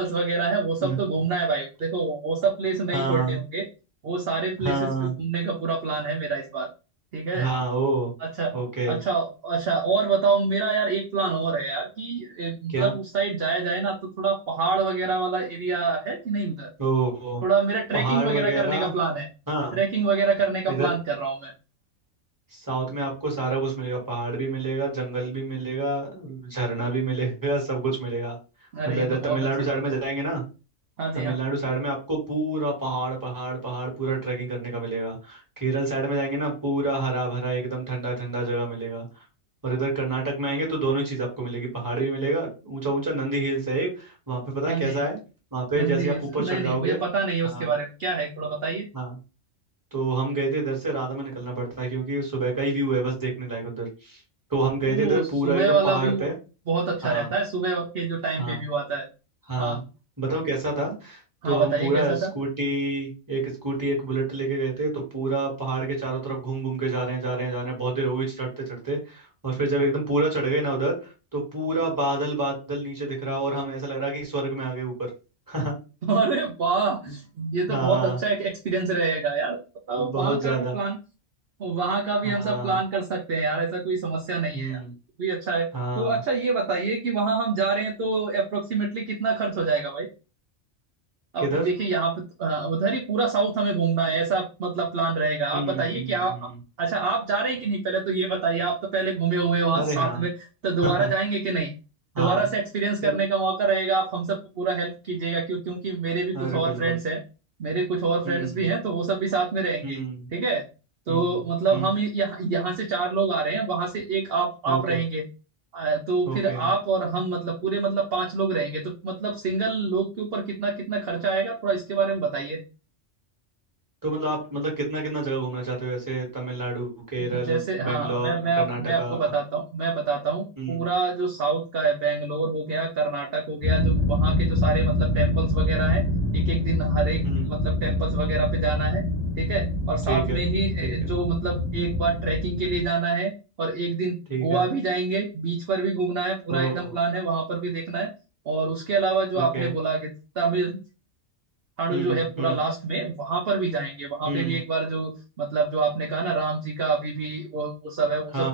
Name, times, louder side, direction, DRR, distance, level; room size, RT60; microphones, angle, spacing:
voice 1, 0.0-3.7 4.0-6.7 7.1-7.5 8.2-8.5 8.9-16.7 17.4-19.3 19.7-21.5 28.7-29.9 31.0-31.4 44.7-45.0 45.7-48.9 54.9-56.3 56.7-59.0 59.6-59.8 61.4-62.3 76.0-79.6 79.9-81.0 81.6-84.8 85.2-90.1 91.3-96.5 96.8-100.3 100.6-101.7 102.2-107.2 107.6-110.0 110.3-110.6 111.1-115.2 115.7-122.6 127.3-136.0 136.3-139.0 139.4-143.3 143.6-148.1 148.5-150.1 150.4-150.8 151.8-155.1 155.4-158.5, right 4 dB, 55° right, 1 dB, 0.8 m, -26 dB
voice 2, 2.9-3.4 4.6-5.1 7.3-8.1 8.5-9.0 12.7-12.9 16.8-17.4 17.9-18.9 19.5-19.8 20.7-20.9 22.5-28.4 28.8-30.4 31.1-39.0 39.6-45.2 45.5-47.0 47.4-47.7 48.9-49.1 49.9-54.2 54.5-56.3 57.0-57.3 58.4-58.6 59.5-59.8 60.2-75.1 75.5-75.8 77.7-78.2 80.0-80.7 82.2-82.8 84.5-84.9 85.7-86.2 91.4-91.7 95.5-96.6 99.7-100.2 100.8-101.1 102.1-102.5 103.0-103.2 106.3-107.0 108.2-108.7 109.8-110.3 111.1-111.3 111.7-111.9 114.7-115.0 116.2-116.7 124.0-129.2 130.6-130.8 137.2-137.5 140.1-140.4 140.8-140.9 144.3-144.6 146.5-146.9 149.3-149.7 151.9-152.6 154.2-154.6 158.3-158.5, right 3 dB, 15° right, -2 dB, 1.6 m, -28 dB
sound 1, 133.6-142.8, left 1 dB, 35° left, 1.1 m, -25 dB
4.1 x 2.5 x 3.2 m, 0.31 s
omnidirectional pair, 1.3 m